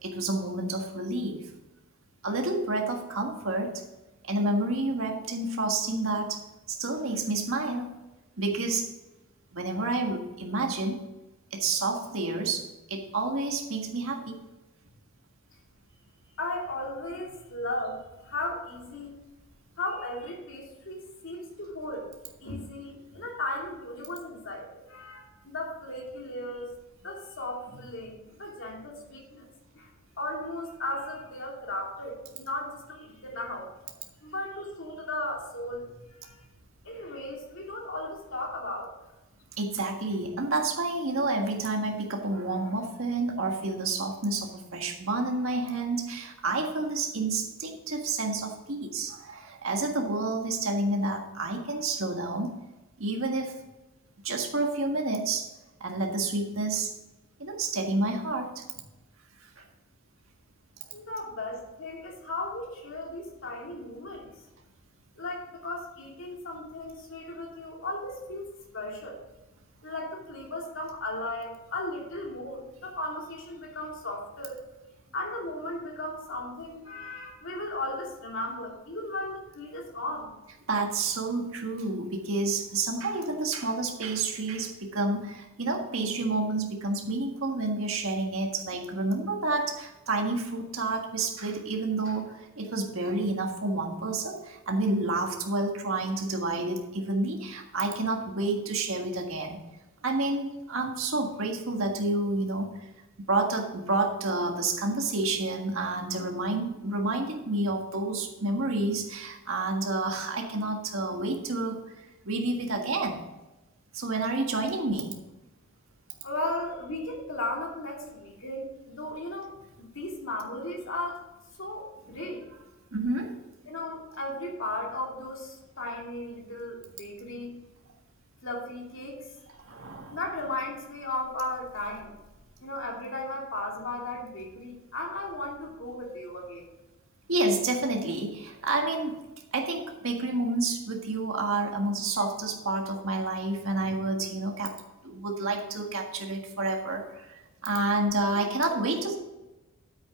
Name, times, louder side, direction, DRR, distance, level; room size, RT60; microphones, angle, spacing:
voice 1, 0.0-1.5 2.2-3.8 4.2-7.9 8.4-8.9 9.5-11.0 11.5-14.4 27.7-27.8 39.6-52.5 53.0-53.6 54.2-55.5 55.8-56.9 57.4-58.6 59.4-59.6 80.7-99.6 100.0-102.9 103.3-111.8 112.2-113.2 113.9-115.2 122.9-123.4 129.7-130.2 137.3-139.2 139.5-144.8 145.0-149.2, right 2 dB, 75° right, 2 dB, 1.7 m, -29 dB
voice 2, 16.4-19.2 19.8-22.1 22.4-26.8 27.0-29.5 29.7-29.9 30.2-33.7 34.2-36.4 36.8-39.0 60.9-64.4 65.2-69.2 69.8-74.6 75.1-80.4 116.2-121.2 121.6-122.4 123.7-127.6 128.4-129.2 129.8-132.2 132.6-136.7 148.3-148.7, left 1 dB, 65° left, 0 dB, 2.6 m, -36 dB
9.9 x 8.4 x 3.7 m, 1.0 s
head